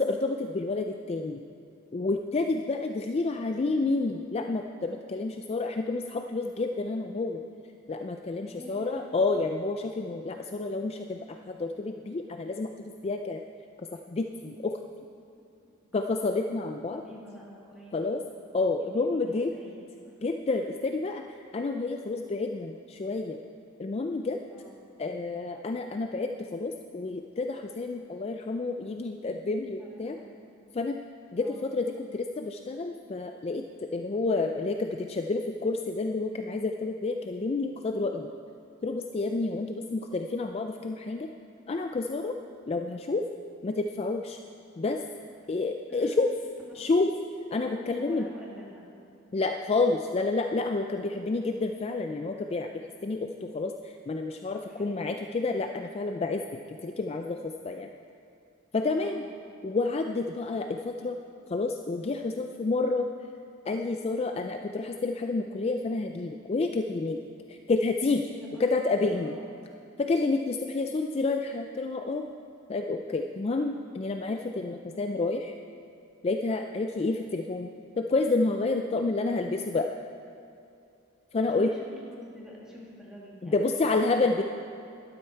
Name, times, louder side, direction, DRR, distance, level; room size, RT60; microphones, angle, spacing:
voice 1, 0.0-1.4 1.9-7.4 7.9-11.2 11.5-12.7 13.0-13.4 13.8-14.8 15.9-17.0 17.9-18.2 18.5-19.5 20.2-23.4 23.8-24.4 25.0-30.2 30.7-31.0 31.3-38.3 38.8-41.3 41.7-42.4 42.7-43.3 43.6-44.4 44.8-45.0 45.5-46.3 46.8-47.1 47.5-48.3 49.3-56.4 56.7-57.9 58.7-59.2 59.6-61.2 61.5-63.1 63.7-67.2 67.5-68.3 68.6-69.4 70.0-72.3 72.7-75.5 76.2-79.9 81.3-81.7 83.4-84.4, left 3 dB, 30° left, 5 dB, 0.4 m, -29 dB
voice 2, 8.4-9.0 15.4-15.5 16.9-18.0 18.8-20.2 24.5-24.8 29.6-30.3 31.4-31.7 45.9-46.2 46.8-46.9 47.6-48.9 54.5-54.9 58.9-59.2 68.3-69.5 81.5-84.4, equal, 5° right, -5 dB, 2.3 m, -48 dB
12.5 x 12.0 x 4.4 m, 2.6 s
head